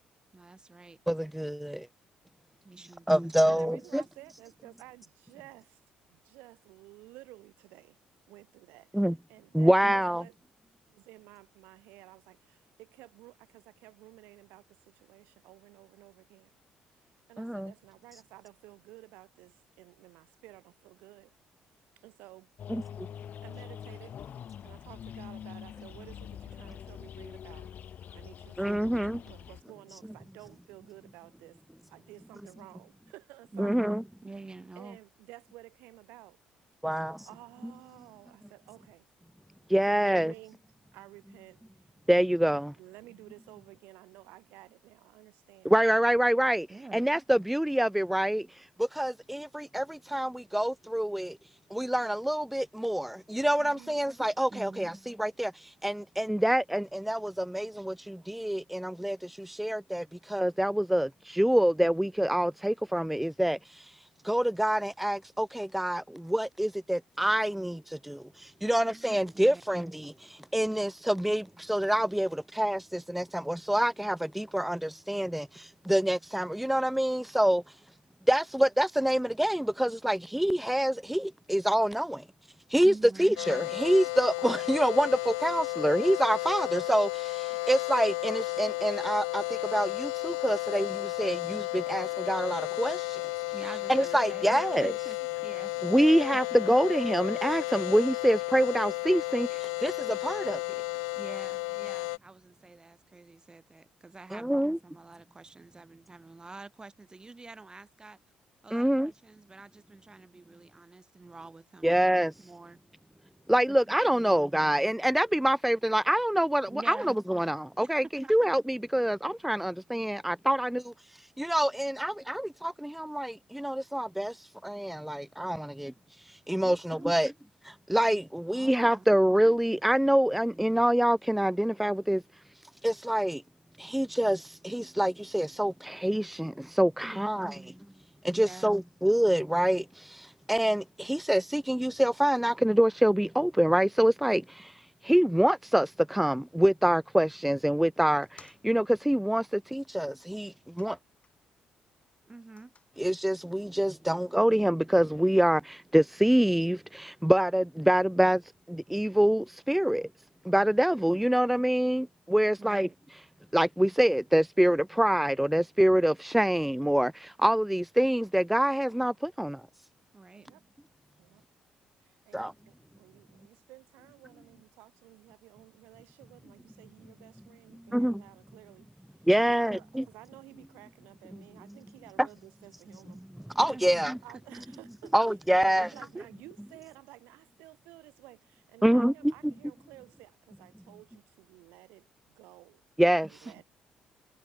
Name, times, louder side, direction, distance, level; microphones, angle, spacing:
voice 1, 0.3-1.0 2.6-3.8 33.5-35.0 46.7-47.1 54.5-54.9 69.3-69.6 82.8-83.4 93.5-95.7 96.7-96.8 101.2-108.2 108.6-111.9 112.4-112.8 113.7-114.6 116.7-117.2 117.8-118.3 126.6-127.1 128.5-129.2 137.0-137.8 138.3-138.7 152.2-152.7 162.6-163.0 170.1-170.5 183.6-183.8 184.5-184.6 186.1-186.3, right 3 dB, 25° right, 2.2 m, -47 dB
voice 2, 1.1-1.9 3.1-4.0 8.9-9.2 9.5-10.2 17.4-17.7 22.7-23.1 28.6-29.2 33.6-34.0 36.8-37.2 39.7-40.3 42.1-42.7 45.6-46.7 46.9-51.4 51.7-63.9 64.2-77.6 78.3-82.2 82.7-82.9 83.2-93.2 93.9-94.9 95.8-100.6 104.3-104.8 108.7-109.1 111.8-112.3 113.5-120.9 121.4-125.9 126.3-127.3 127.6-132.2 132.8-133.4 133.8-137.6 138.2-151.0 153.0-158.4 158.7-160.1 160.4-162.9 163.5-169.6 172.3-172.5 177.9-178.2 179.3-180.0 182.2-182.3 183.6-184.2 185.1-185.9 188.8-189.5 193.0-193.3, right 1 dB, 5° right, 0.5 m, -26 dB
voice 3, 3.5-5.8 6.1-8.0 8.3-10.4 10.9-16.5 16.9-21.3 22.0-22.5 23.4-27.7 28.1-31.6 31.9-34.0 34.8-36.4 36.8-39.1 39.9-40.6 40.9-41.9 42.8-45.7 53.6-54.0 68.6-68.9 170.3-170.6 171.2-171.4 172.0-183.2 184.2-185.1 185.6-192.8 193.3-193.6, right 19 dB, 75° right, 3.7 m, -53 dB
sound 1, 22.6-29.6, left 9 dB, 60° left, 4.2 m, -44 dB
sound 2, 83.4-102.2, left 29 dB, 85° left, 0.7 m, -33 dB
sound 3, 148.1-151.6 151.9-153.9, left 5 dB, 40° left, 7.3 m, -62 dB
hypercardioid pair, 50°, 3 cm